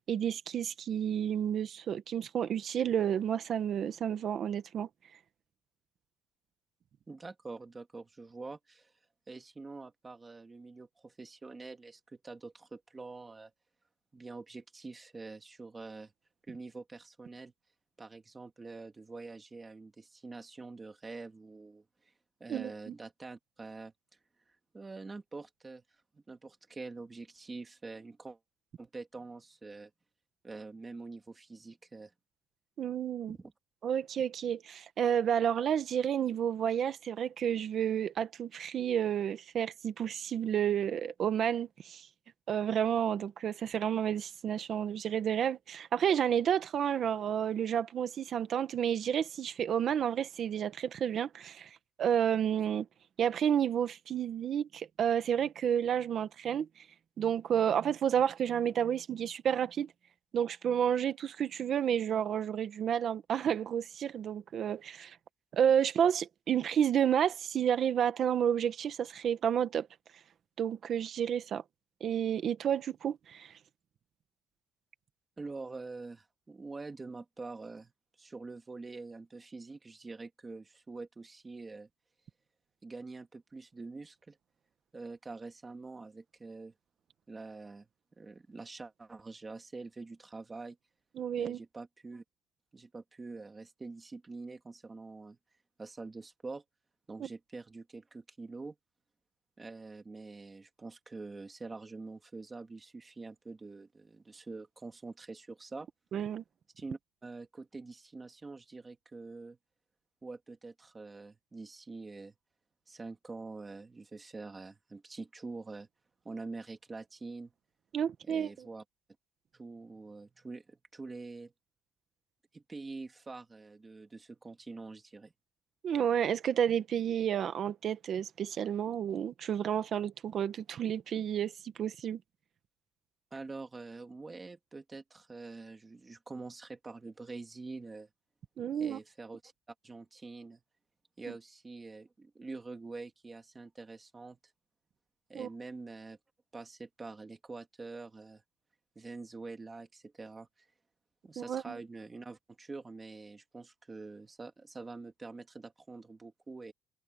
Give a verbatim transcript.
et des skills qui me se qui me seront utiles, heu, moi ça me ça me va honnêtement. D'accord, d'accord, je vois. Et sinon, à part, heu, le milieu professionnel, est-ce que tu as d'autres plans, heu, bien objectifs, heu, sur, heu, le niveau personnel? Par exemple, heu, de voyager à une destination de rêve ou, heu, Mmh. d'atteindre, heu heu, n'importe, heu, n'importe quel objectif, heu, une com- compétence, heu heu, même au niveau physique, heu. Mmh. OK, OK. Heu, bah, alors là, je dirais niveau voyage, c'est vrai que je veux à tout prix, heu, faire si possible, heu, Oman. Heu, vraiment, donc heu, ça c'est vraiment ma destination, je dirais de rêve. Après, j'en ai d'autres, hein, genre, heu, le Japon aussi, ça me tente, mais je dirais si je fais Oman, en vrai, c'est déjà très, très bien. Euh, et après, niveau physique, euh, c'est vrai que là, je m'entraîne. Donc, euh, en fait, il faut savoir que j'ai un métabolisme qui est super rapide. Donc, je peux manger tout ce que tu veux, mais genre, j'aurais du mal à, à grossir. Donc, euh, euh, je pense une prise de masse, si j'arrive à atteindre mon objectif, ça serait vraiment top. Donc, euh, je dirais ça. Et, et toi, du coup? Alors, heu, ouais, de ma part, heu, sur le volet un peu physique, je dirais que je souhaite aussi, heu, gagner un peu plus de muscles, heu, car récemment avec, heu, la, heu, la charge assez élevée du travail, heu, Oui. j'ai pas pu j'ai pas pu, heu, rester discipliné concernant, heu, la salle de sport. Donc j'ai perdu quelques kilos, heu, mais je pense que c'est largement faisable. Il suffit un peu de de de se concentrer sur ça. Ouais. Sinon, heu, côté destination, je dirais que, ouais, peut-être, heu, d'ici, heu, cinq ans, heu, je vais faire, heu, un petit tour, heu, en Amérique latine et Ok. voir tous, heu, tous les tous les les pays phares, heu, de de ce continent, je dirais. Ouais. Est-ce que tu as des pays euh, en tête euh, spécialement ou tu veux vraiment faire le tour euh, de tous les pays euh, si possible? Alors, heu, ouais, peut-être, heu, je je commencerai par le Brésil, heu Hmm. et faire aussi l'Argentine. Il y a aussi, heu, l'Uruguay qui est assez intéressante. Et même euh, passer par l'Équateur, euh, Venezuela, et cetera. Ça Ouais. sera une, une aventure, mais je pense que ça, ça va me permettre d'apprendre beaucoup et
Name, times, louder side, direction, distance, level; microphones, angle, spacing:
voice 1, 0.1-4.9 22.5-22.7 32.8-33.4 33.8-42.1 42.5-51.7 52.0-52.9 53.2-56.7 57.2-59.9 60.3-65.2 65.5-69.9 70.6-71.6 72.0-73.5 91.2-91.6 97.2-97.3 106.1-106.4 117.9-118.7 125.8-131.5 131.8-132.2 138.6-139.0 141.3-141.4 145.3-145.5 151.4-151.8, right 9 dB, 40° right, 1.1 m, -30 dB
voice 2, 7.1-8.9 9.3-13.5 14.1-16.1 16.5-17.5 18.0-22.1 22.4-23.9 24.5-25.8 26.3-28.4 28.8-29.9 30.4-32.1 33.3-33.5 75.4-77.9 78.2-81.9 82.8-84.4 84.9-86.7 87.3-87.9 88.2-90.8 91.4-92.2 92.7-95.4 95.8-96.6 97.1-98.8 99.6-105.9 106.8-109.6 110.2-112.4 112.9-115.9 116.2-117.5 118.2-118.8 119.5-121.5 122.5-125.3 133.3-138.1 138.8-139.5 139.8-140.6 141.2-144.4 145.3-146.2 146.5-148.4 149.0-150.5 151.2-156.7, right 3 dB, 15° right, 2.4 m, -45 dB
cardioid pair, 175°, 0 cm